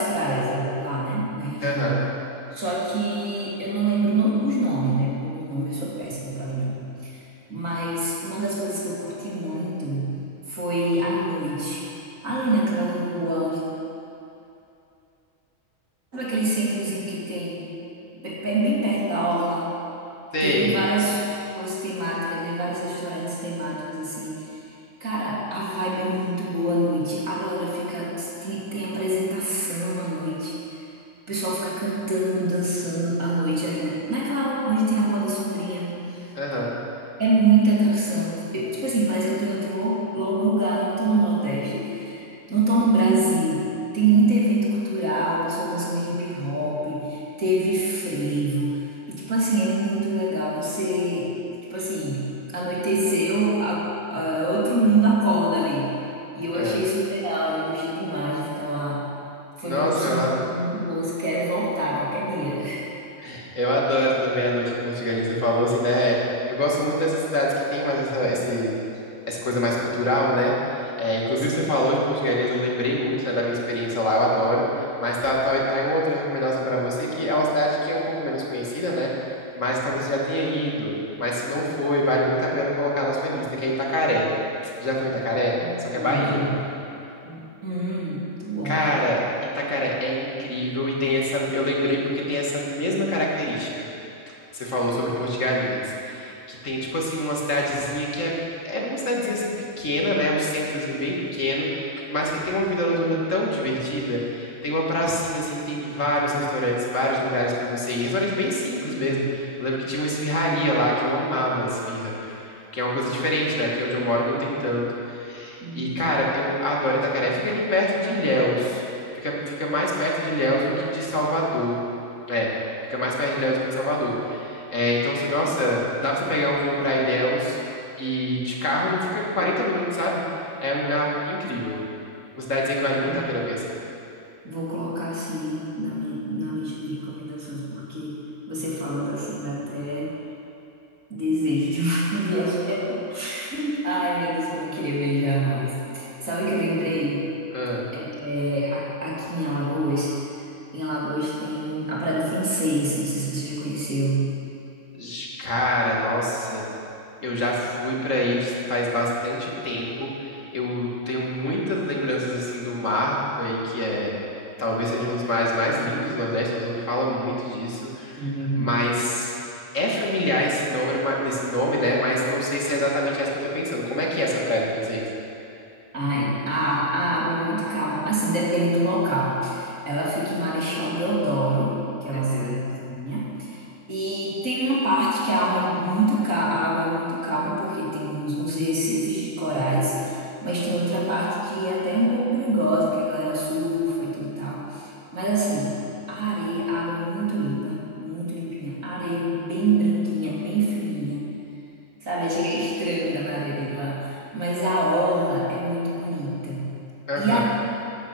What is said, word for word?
casa lá, né, na região. Aham. Só que eu não lembro no os nomes, né, porque os nomes eu sou péssima pra lembrar. Mas uma das coisas que eu curti muito foi à noite, ali naquela rua onde sabe aquele centrozinho que tem be bem bem perto da orla? Tem Sei. várias coisas temáticas, né, vários restaurantes temáticos, assim. Cara, a vibe é muito boa à noite, a galera fica tem tem apresentação à noite, o pessoal fica cantando, dançando à noite ali, naquela onde tem a Rua da Sombrinha. Aham. É muita atração. E, tipo assim, parece que eu tô em outro lugar, não tô no Nordeste, não tô no Brasil. Tem muito evento cultural, o pessoal dançando hip hop, teve frevo. E, tipo assim, é muito legal. Você, tipo assim, anoiteceu, a, a, outro mundo acorda ali. E eu achei É. surreal, eu gostei demais de ficar lá. Foi uma Nossa, eu experiência a muito boa, se quero voltar qualquer dia. eu adoro também a noite em Porto Velho, você falou assim, né, eu gosto muito dessas cidades que tem mais essa esse essa coisa mais cultural, né. Eh, inclusive você falou de Porto Velho, eu lembrei muito, né, da minha experiência lá, eu adoro, mas tá tá tá aí uma outra recomendação pra você, que é uma cidade que é um pouco menos conhecida, né, mas talvez você já tenha ido, mas se não foi, vale muito a pena colocar na sua lista, que é Itacaré. Você já foi em Itacaré? Só que é Bahia. Não. Hum, muito bom. Cara, Itacaré é incrível e tem essa. Eu lembrei porque tem essa mesma característica que você falou sobre Porto de Galinhas. Que tem, tipo assim, uma cidadezinha que é, é uma cidadezinha assim, pequena, né? Um centrozinho bem pequeno, mas que tem uma vida noturna tão divertida. Tem uma pracinha assim, que tem vários restaurantes, vários lugares pra você ir. Restaurantes bem simples mesmo. Eu lembro que tinha uma esfirraria lá que eu amava a esfirra, que é uma coisa diferente, né? Que onde eu moro não tem tanto. E, cara, eu adoro Itacaré. Fica ali perto de Ilhéus. Fica, fica mais perto de Ilhéus do que de Salvador. É, fica mais perto de Ilhéus do que de Salvador. É, então, assim, nossa, dá pra você pegar um voo pra Ilhéus e de carro fica quarenta minutos, sabe? É um lugar incrível. Uma cidadezinha que vale muito a pena conhecer. Vou colocar assim na minha, na lista de recomendações, porque você falando assim, dá até desejo de viajar. Ai, meu Deus, eu não queria viajar mais. Sabe o que eu lembrei? Ah, É, a- aqui em Alagoas, em Alagoas tem a Praia do Francês, não sei se você já conheceu. j- cara, nossa, eu já fui pra aí faz bastante tempo. Eu tenho muitas lembranças assim do mar, né, que é talvez seja um dos mares mais lindos do Nordeste, todo mundo fala muito disso. Uhum. Mas é familiar esse nome, ma- esse nome, né? Mas não sei se é exatamente essa que eu tô pensando. Como é que é essa praia pra vocês? Ai, a, a água é muito calma. Assim, depende do local. Ela fica em Marechal Deodoro, que é uma cidadezinha. E tem uma parte que a água é muito calma, a água é muito calma, porque tem uns, uns recifes de corais, mas tem outra parte que é até um pouco perigosa, que a galera surfa e tudo e tal. Mas assim, a areia, a água é muito limpa, muito limpinha. A areia é bem branquinha, bem fininha. Sabe, chega estranho na areia lá. Mas a orla é muito bonita. E a Aham.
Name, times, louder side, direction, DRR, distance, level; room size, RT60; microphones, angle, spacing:
voice 1, 0.0-2.0 2.5-6.7 7.0-7.2 7.5-10.1 10.5-11.8 12.2-13.6 16.1-17.7 18.2-19.7 20.4-21.2 21.6-24.4 25.0-30.5 31.3-36.3 37.2-43.6 43.9-51.3 51.7-55.9 56.3-59.0 59.6-62.9 71.7-71.8 85.6-86.5 87.2-89.0 109.0-109.3 115.6-116.1 129.3-129.6 133.0-133.2 134.4-138.2 138.5-140.1 141.1-147.2 147.9-150.1 150.7-154.3 168.2-168.7 175.9-181.7 182.0-183.6 183.9-194.8 195.1-195.8 196.1-201.2 202.0-206.7 207.2-207.4, right 1 dB, 80° right, -6 dB, 3.5 m, -25 dB
voice 2, 1.6-2.0 20.3-20.8 36.4-36.7 56.5-56.8 59.6-60.4 63.2-68.7 69.3-84.3 84.8-86.4 88.6-89.2 89.5-93.9 94.5-98.3 98.6-99.5 99.8-118.8 119.1-121.8 122.3-122.5 122.9-127.6 128.0-131.8 132.4-133.7 147.5-147.9 154.9-156.7 157.2-164.2 164.6-168.2 168.6-169.3 169.7-175.0 182.1-182.6 207.1-207.4, left 1 dB, 70° left, -2 dB, 2.5 m, -25 dB
15.5 x 10.0 x 6.0 m, 2.8 s
omnidirectional pair, 1.4 m